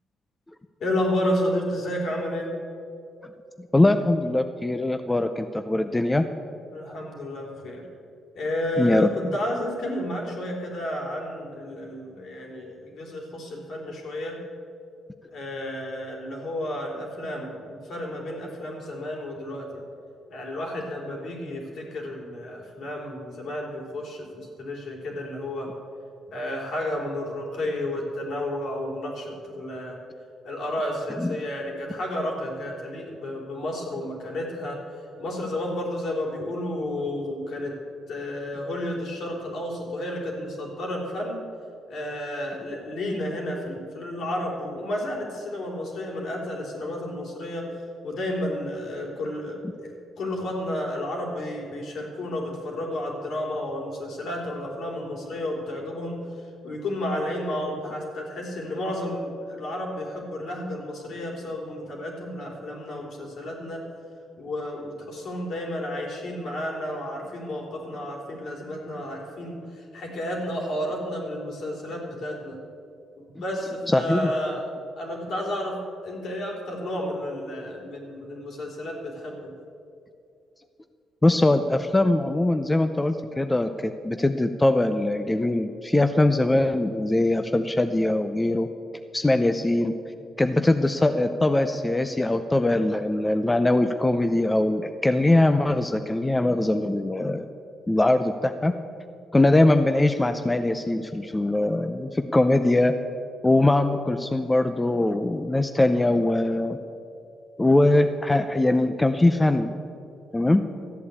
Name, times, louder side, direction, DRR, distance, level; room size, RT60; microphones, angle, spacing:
voice 1, 0.8-2.5 6.7-7.9 8.3-14.4 15.3-19.8 20.3-25.7 26.3-30.0 30.4-37.7 38.1-41.4 41.9-63.8 64.4-72.6 73.2-74.7 75.0-75.8 76.0-79.5, left 1 dB, 65° left, -1 dB, 3.8 m, -31 dB
voice 2, 3.7-6.3 8.8-9.1 31.2-31.4 73.9-74.3 81.2-88.7 89.1-89.9 90.4-97.5 97.9-98.7 99.3-102.9 103.4-106.8 107.6-109.7 110.3-110.6, left 2 dB, 15° left, 8 dB, 0.6 m, -22 dB
13.5 x 8.4 x 8.3 m, 2.5 s
cardioid pair, 90°, 0 cm